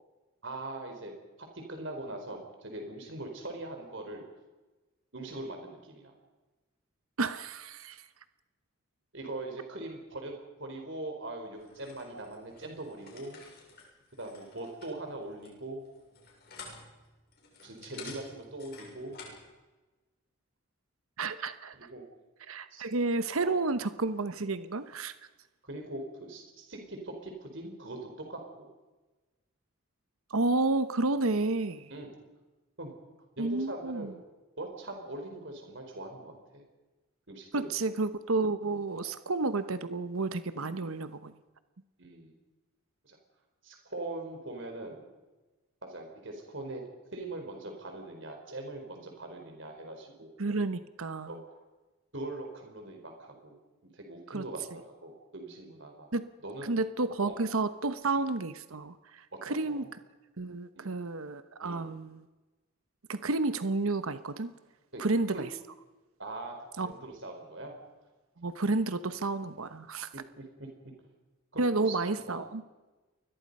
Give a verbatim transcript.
아, 이제 파티 끝나고 나서 갑자기 음식물 처리한 거를 음식으로 만든 느낌이야. 이거 이제 크림 버려 버리고 아유 여기 잼 많이 남았네 잼도 버리고 그다음에 뭐 또 하나 올리고 무슨 젤리 같은 거 또 올리고 그리고 되게 새로운 접근 방식인걸? 그리고 그 스티키 토피 푸딩 그것도 똑같고 어, 그러네. 음 그럼 영국 사람들은 음. 뭐 참 올리는 걸 정말 좋아하는 것 같아 음식들을 그렇지. 그리고 또 스콘 먹을 때도 뭘 되게 많이 올려 먹으니까. 음 보자 스콘 보면은 맞아 이게 스콘에 크림을 먼저 바르느냐 잼을 먼저 바르느냐 해가지고 어 그러니까. 그걸로 갑론을 막 하고 되게 웃긴 것 그렇지. 같더라고 그 음식 문화가 근데, 너는 근데 또 어 거기서 또 싸우는 게 있어. 어떤 거? 크림, 그, 그, 음, 그, 음, 음, 그 크림이 종류가 있거든? 그러니까 브랜드가 그, 있어. 아, 그 브랜드로 어, 싸우는 거야? 어, 브랜드로 또 싸우는 거야. 그래, 그럼 너무 혹시, 많이 어, 싸워.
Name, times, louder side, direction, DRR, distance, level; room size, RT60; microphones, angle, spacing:
voice 1, 0.4-1.1 1.4-4.2 5.1-6.1 9.1-10.3 10.6-13.4 14.2-15.8 17.6-19.2 21.7-22.0 22.7-22.8 23.4-23.6 25.6-28.7 31.9-32.2 32.8-32.9 33.4-34.1 34.6-36.6 37.3-37.7 38.9-39.1 40.5-40.7 42.0-42.3 43.0-43.2 43.6-45.1 45.8-46.8 47.1-50.3 51.3-51.6 52.1-53.6 53.9-56.1 56.4-56.7 57.3-57.5 58.1-58.2 59.3-59.4 59.7-59.8 60.7-60.9 61.6-61.9 64.9-65.0 65.3-65.4 66.2-67.8 70.4-70.7 71.5-72.0 72.3-72.4, right 2 dB, 55° right, 3 dB, 4.4 m, -41 dB
voice 2, 7.2-8.0 21.2-21.7 22.5-25.1 30.3-31.9 33.4-34.1 37.5-41.3 50.4-51.3 54.3-54.4 56.1-56.3 56.6-59.9 60.4-62.3 63.1-64.5 65.0-65.5 66.8-66.9 68.4-70.1 71.6-72.6, right 3 dB, 70° right, 12 dB, 1.0 m, -31 dB
sound 1, 11.6-19.5, left 4 dB, 45° left, 6.5 m, -51 dB
29.0 x 21.5 x 5.5 m, 1.2 s
head